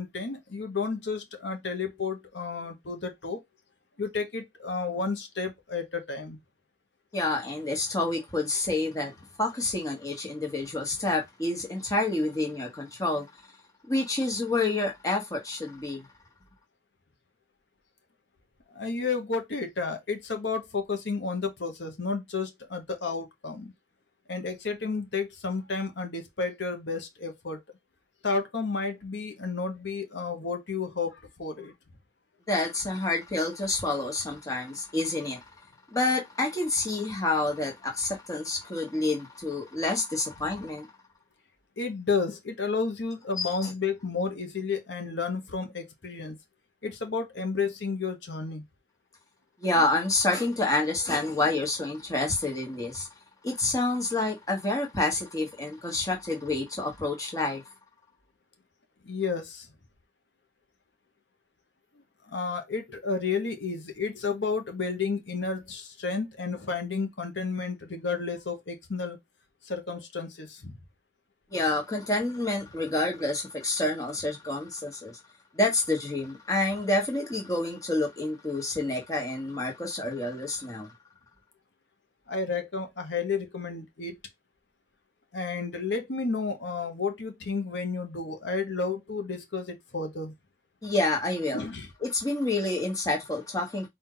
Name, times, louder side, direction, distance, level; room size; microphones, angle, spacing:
voice 1, 0.0-3.4 4.0-6.4 18.7-23.7 24.3-27.6 28.2-31.7 41.8-46.4 46.8-48.7 59.0-59.7 62.3-69.2 69.6-70.7 82.3-84.2 85.3-90.3 91.5-91.9, left 4 dB, 75° left, 0.9 m, -31 dB
voice 2, 7.1-13.3 13.9-16.1 32.5-35.4 35.9-40.9 43.4-43.7 49.6-53.1 53.4-57.6 71.5-75.1 75.5-80.9 90.8-91.6 92.0-93.9, left 2 dB, 20° left, 1.2 m, -28 dB
4.4 x 2.5 x 3.8 m
head